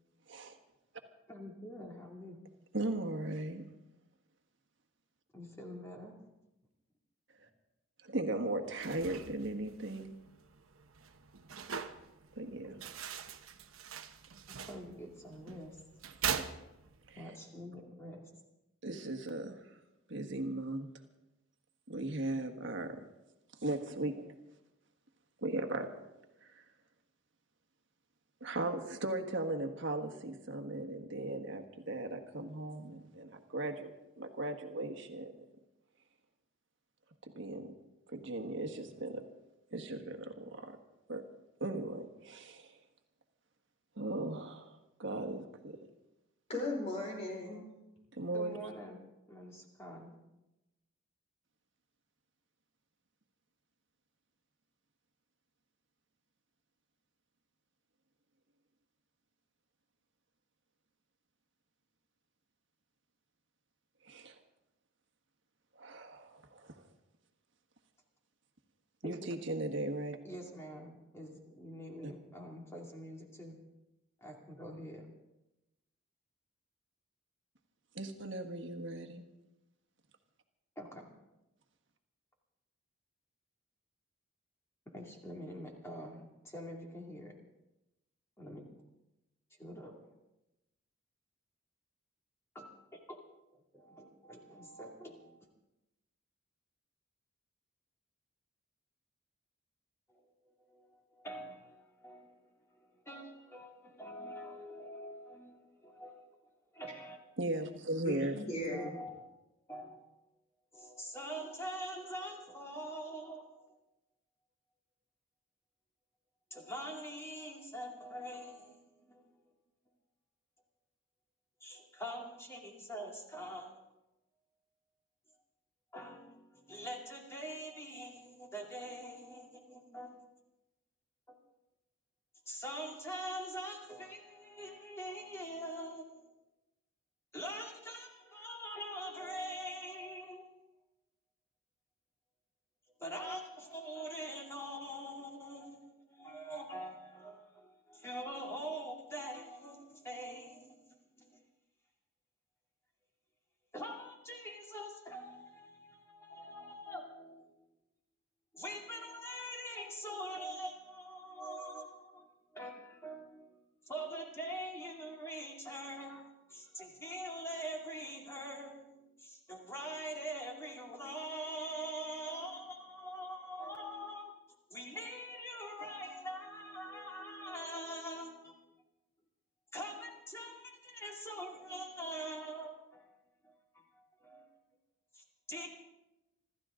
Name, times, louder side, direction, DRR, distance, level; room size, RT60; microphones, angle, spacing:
voice 1, 1.3-2.4 5.3-6.2 14.6-15.8 17.1-18.2 48.3-49.0 49.3-50.1 69.0-69.3 70.2-73.6 74.2-75.1 80.8-81.1 84.9-87.3 88.4-88.7 89.6-89.9 92.6-92.7 93.8-95.5 100.1-100.2 100.6-102.4 102.7-106.3 106.7-107.2 108.7-109.2 109.7-110.0 110.7-113.6 116.5-119.4 121.6-123.8 125.9-130.2 131.3-131.4 132.5-136.3 137.3-140.5 143.0-150.9 151.2-151.3 153.7-157.5 158.5-162.3 162.5-174.3 174.7-178.7 179.7-183.2 183.4-184.5 185.1-185.7, equal, 15° left, 0 dB, 2.4 m, -44 dB
voice 2, 2.7-3.6 8.0-10.1 12.4-12.9 17.1-17.4 18.8-19.6 20.1-20.9 21.9-23.1 23.6-24.3 25.4-25.9 26.4-26.6 28.4-33.9 34.2-35.4 37.2-37.7 38.1-39.2 39.7-40.8 41.1-41.2 41.6-42.8 44.0-45.8 48.1-48.7 64.0-64.3 65.7-66.8 69.0-70.2 72.0-72.1 77.9-79.2 107.4-108.4, right 2 dB, 60° right, 4 dB, 1.5 m, -38 dB
sound 1, 8.7-17.2, right 7 dB, 80° right, 1.0 m, -43 dB
voice 3, 46.5-47.7 108.0-108.9, left 2 dB, 30° left, -1 dB, 5.0 m, -37 dB
26.0 x 13.5 x 3.8 m, 0.96 s
head